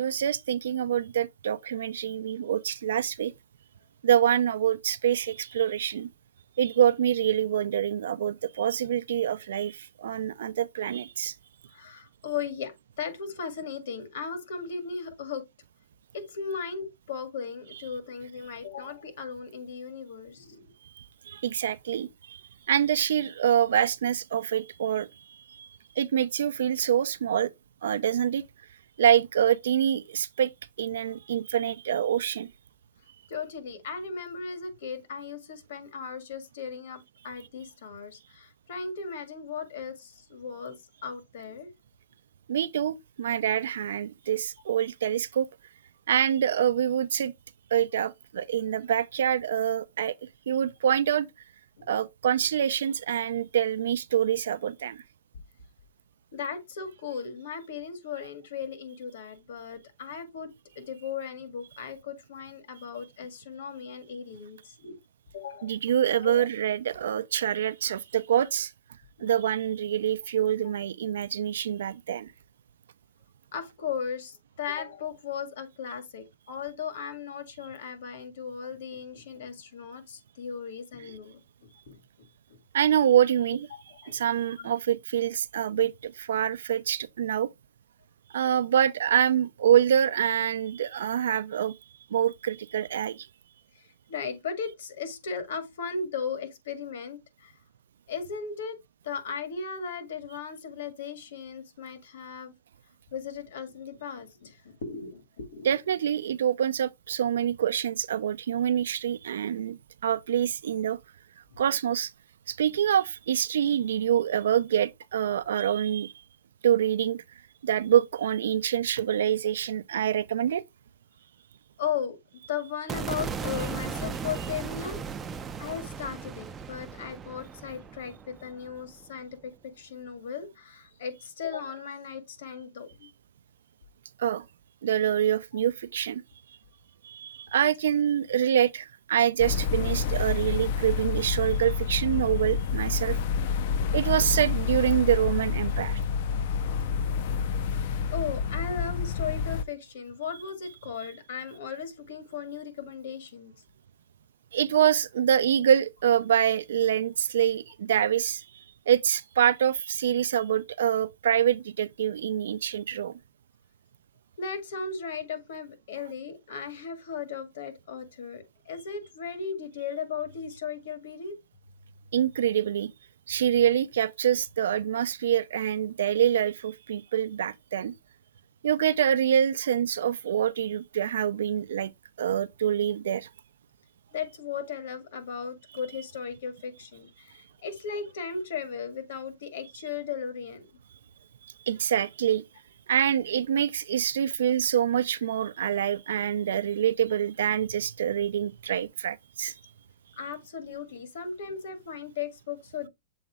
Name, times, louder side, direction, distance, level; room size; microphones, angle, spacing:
voice 1, 0.0-3.3 4.0-6.1 6.6-11.3 21.0-22.4 22.7-25.7 26.0-27.5 27.8-28.4 29.0-30.5 30.8-32.5 42.5-45.5 46.1-47.3 47.7-50.1 50.5-51.3 51.9-55.0 65.6-68.7 69.2-72.3 82.7-83.7 84.1-87.5 88.3-91.7 92.1-93.3 105.6-111.0 111.6-112.1 112.5-116.1 116.6-117.2 117.6-120.6 134.2-134.4 134.8-136.2 137.0-143.2 143.9-146.0 154.5-158.4 158.9-163.1 172.1-172.9 173.3-177.9 178.6-181.9 182.2-183.3 191.7-192.4 192.9-199.5, right 9 dB, 80° right, 0.5 m, -25 dB
voice 2, 11.7-15.4 16.1-20.7 33.3-41.7 51.8-51.9 56.3-65.0 65.3-65.8 66.2-66.5 69.2-69.3 73.5-81.4 81.9-82.0 82.5-82.6 83.7-84.2 84.6-84.7 93.7-97.5 98.1-98.8 99.0-102.5 103.1-105.8 111.5-111.6 121.8-125.0 125.6-133.1 147.8-153.5 164.4-171.4 184.1-190.7 200.2-202.9, left 6 dB, 65° left, 1.8 m, -36 dB
sound 1, 122.9-129.1, right 6 dB, 10° right, 0.4 m, -36 dB
sound 2, 139.4-149.6, left 6 dB, 45° left, 0.5 m, -28 dB
7.1 x 4.1 x 3.5 m
supercardioid pair, 175°, 0 cm